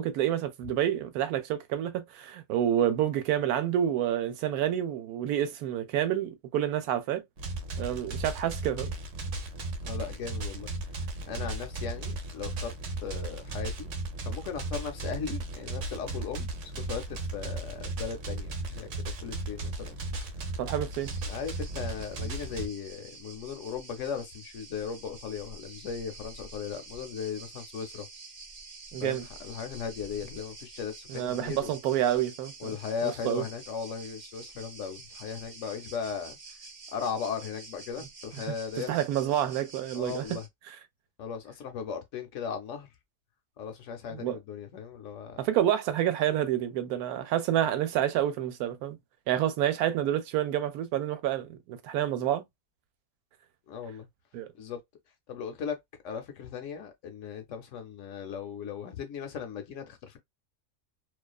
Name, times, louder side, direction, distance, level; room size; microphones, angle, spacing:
voice 1, 0.0-7.2 7.8-8.9 20.6-21.1 28.9-29.2 31.1-33.4 38.0-38.1 38.3-38.5 38.9-40.4 40.7-40.8 44.1-44.4 45.4-49.0 49.3-52.4 54.3-54.5, right 11 dB, 85° right, 1.1 m, -28 dB
sound 1, 7.4-22.7, right 2 dB, 65° right, 0.9 m, -36 dB
voice 2, 9.8-10.7 11.3-12.7 13.0-13.9 14.2-16.5 16.9-20.0 21.3-28.1 29.0-31.7 32.6-36.4 36.9-38.9 40.0-40.4 41.2-42.9 43.6-45.5 53.7-54.1 54.6-54.8 55.3-55.8 56.0-60.2, left 7 dB, 65° left, 0.9 m, -37 dB
sound 2, 20.9-40.5, right 3 dB, 45° right, 0.6 m, -48 dB
2.5 x 2.3 x 2.2 m
omnidirectional pair, 1.5 m